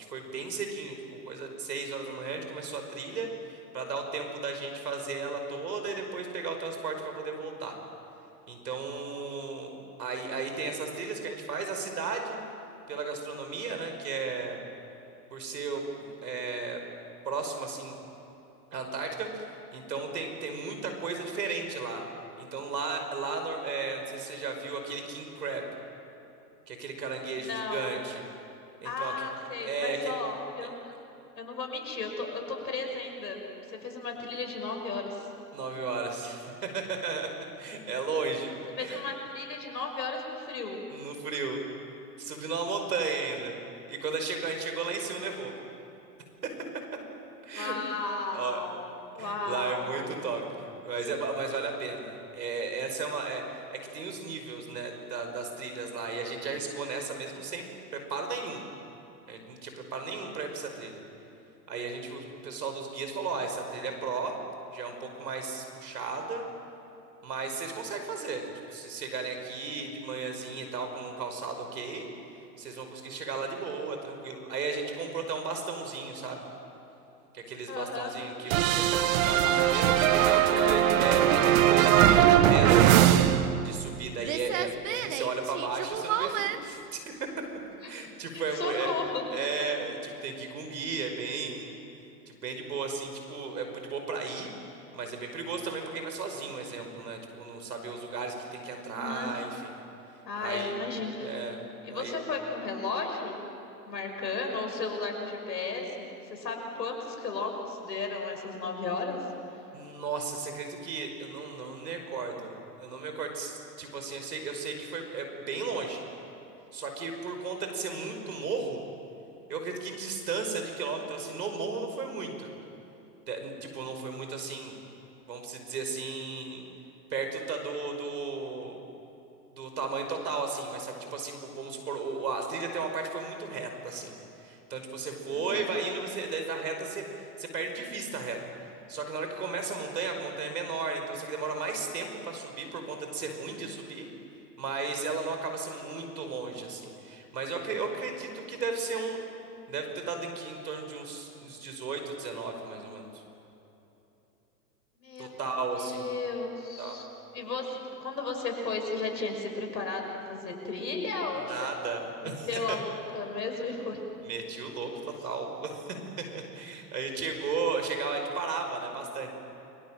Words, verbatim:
Foi bem cedinho, tipo, coisa de seis horas da manhã, a gente começou a trilha para dar o tempo da gente fazer ela toda e depois pegar o transporte para poder voltar. Então, aí, aí tem essas trilhas que a gente faz, a cidade, pela gastronomia, né, que é, por ser é, próximo assim à Antártica, então tem, tem muita coisa diferente lá. Então lá, lá no, é, não sei se você já viu aquele king crab, que é aquele caranguejo não. gigante. Então, ah, sei, é, mas ó, eu, eu não vou mentir, eu tô, eu tô presa ainda. Você fez uma trilha de nove horas. nove horas. É longe. Você fez uma trilha de nove horas no frio. No frio. Subiu numa montanha ainda. E quando a gente chegou, a gente chegou lá em cima, nevou. Uau. Ó, Uau. Lá é muito top. Mas, é, mas vale a pena. É, essa é uma. É, é que tem os níveis, né, da, das trilhas lá. E a gente arriscou nessa mesmo sem preparo nenhum. A gente não tinha preparo nenhum para ir para essa trilha. Aí a gente, o pessoal dos guias falou: ó, essa trilha é pro, já é um pouco mais puxada, mas vocês conseguem fazer. Tipo, se chegarem aqui de manhãzinha e tal, com um calçado ok, vocês vão conseguir chegar lá de boa, tranquilo. Aí a gente comprou até um bastãozinho, sabe? Que é aqueles bastãozinhos que. De subida aí, é, é, você olha pra baixo, você tipo, é, é, é, tipo, tem que ir com guia, é bem, tipo, bem de boa, assim, tipo, é de boa pra ir, mas é bem perigoso também pra quem vai sozinho, um exemplo, né, tipo, não saber os lugares que tem que entrar, ah. enfim. Ah, aí, eu imagino. É, e você aí... foi com o relógio, marcando, ou o celular com G P S, você sabe quantos quilômetros deram essas nove horas? Nossa, você acredita que eu não, não me recordo, eu não me recordo, tipo assim, eu sei, eu sei que foi é bem longe. Só que por conta de ser muito morro, eu acredito que distância de quilômetros assim, no morro não foi muito. Tipo, não foi muito assim, vamos dizer assim, perto do, do, do tamanho total, assim, mas sabe, tipo assim, vamos supor, a trilha tem uma parte que foi muito reta, assim. Então, tipo, você foi, vai indo, você, na reta você, você perde de vista a reta. Só que na hora que começa a montanha, a montanha é menor, então você demora mais tempo para subir por conta de ser ruim de subir, mas ela não acaba sendo muito longe, assim. Mas eu, eu acredito que deve ser um, deve ter dado aqui em torno de uns, uns dezoito, dezenove, mais ou menos. Meu total, assim. Total. E você, quando você foi, você já tinha se preparado para fazer trilha? Ou nada. Meteu a louca mesmo e foi? Meti o louco total. Aí chegou, chegava, a gente parava, né, bastante.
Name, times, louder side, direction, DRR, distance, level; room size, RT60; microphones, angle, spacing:
voice 1, 0.0-7.8 8.5-12.4 12.9-14.6 15.3-16.8 17.3-18.0 18.7-22.1 22.4-25.7 26.7-28.2 28.8-29.1 29.6-30.2 35.5-39.0 40.9-41.6 42.2-43.6 43.9-45.5 47.4-47.8 48.3-48.6 49.2-53.4 53.7-57.6 57.9-58.6 59.3-61.0 61.7-64.3 64.7-66.4 67.2-72.1 72.6-76.4 77.3-83.1 83.6-87.0 87.9-88.9 89.3-91.7 92.3-94.5 94.9-99.7 100.4-100.7 101.2-101.6 101.9-102.1 109.7-116.0 116.7-118.8 119.5-122.5 123.3-124.8 125.3-126.6 127.1-128.8 129.6-134.1 134.4-138.4 138.9-144.1 144.6-149.3 149.7-153.2 155.2-156.0 156.8-157.0 161.5-162.8 164.3-164.9 165.2-169.3, right 4 dB, 80° right, 5 dB, 5.5 m, -35 dB
voice 2, 27.3-27.9 28.8-30.9 31.4-33.4 33.7-35.3 38.7-40.8 47.5-48.9 49.1-50.1 77.7-78.1 80.0-81.1 84.4-84.5 87.8-87.9 88.3-89.2 89.6-89.7 98.7-99.3 100.3-101.3 101.8-103.5 103.8-109.2 135.3-135.7 155.0-155.3 155.8-157.1 157.3-161.7 162.2-164.0, left 4 dB, 85° left, 3 dB, 6.0 m, -35 dB
sound 1, 78.5-84.0 84.2-86.6, right 11 dB, 55° right, 1.6 m, -22 dB
29.5 x 24.0 x 7.6 m, 2.9 s
hypercardioid pair, 115°, 49 cm